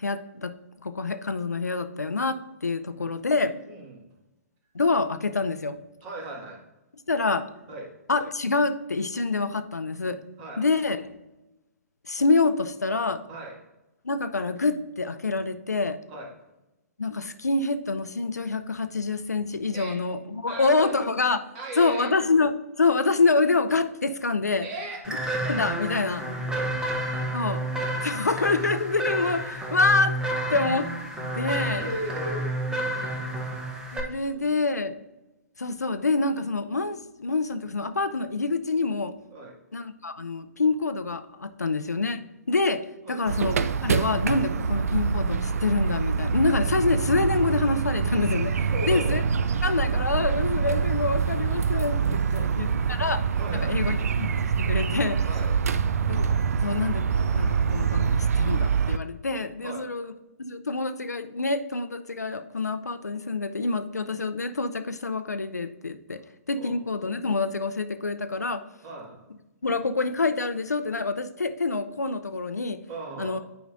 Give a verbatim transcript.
部屋だここ彼女の部屋だったよなっていうところでドアを開けたんですよ。はいはいはい。そしたら、はい、あ、違うって一瞬で分かったんです。はい、で閉めようとしたら、はい、中からグッて開けられて、はい、なんかスキンヘッドの身長ひゃくはちじゅっセンチ以上の大男が、そう私のそう私の腕をガッて掴んで、えー、だみたいな。そうそれでもうわーって思って、それでそうそうでなんかそのマンシマンションというかそのアパートの入り口にも。なんかあのピンコードがあったんですよね。でだからその彼はなんでこのピンコードを知ってるんだみたいな、なんかね最初ねスウェーデン語で話されたんですよね。でスウェーデン語わかんないからスウェーデン語わかりませんって言ったらなんか英語にしてくれて、そうなんで知ってるんだって言われて、でそれを私友達がね友達がこのアパートに住んでて今私をね到着したばかりでって言ってでピンコードね友達が教えてくれたから。ほらここに書いてあるでしょってなんか私 手, 手の甲のところにあの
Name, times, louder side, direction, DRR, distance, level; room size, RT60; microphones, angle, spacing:
voice 1, 0.0-0.5 0.8-3.5 4.7-5.8 7.1-7.5 8.1-10.2 10.6-11.1 12.1-13.2 14.0-16.0 17.0-21.4 21.8-24.7 25.1-25.2 25.5-26.2 27.3-27.6 28.0-30.2 30.5-30.9 31.3-31.9 33.9-35.0 35.6-39.1 39.7-42.2 42.5-42.8 43.1-43.6 43.8-49.2 49.6-53.2 53.6-54.3 54.6-55.2 56.1-56.3 56.6-60.1 60.4-66.2 66.5-68.6 69.6-72.8 73.2-73.4, left 3 dB, 90° left, 10 dB, 0.5 m, -26 dB
voice 2, 2.8-3.1 3.7-4.1 6.0-6.6 7.7-7.9 10.4-10.7 13.3-13.5 16.1-16.3 19.7-20.0 20.5-20.9 21.5-22.1 24.6-25.0 25.4-25.5 26.5-26.7 28.0-28.1 29.7-29.8 31.8-32.6 34.2-34.3 39.3-39.5 43.1-43.2 48.7-49.2 52.3-52.9 53.4-53.8 55.2-55.5 59.6-59.9 66.6-66.8 68.8-69.2 72.9-73.4, right 1 dB, 35° right, 0 dB, 1.9 m, -37 dB
sound 1, 25.0-34.0, right 1 dB, 10° right, 0.8 m, -30 dB
sound 2, 43.3-59.0, right 6 dB, 65° right, 0.4 m, -25 dB
9.3 x 5.0 x 2.5 m, 1.0 s
figure-of-eight pair, 125°, 9 cm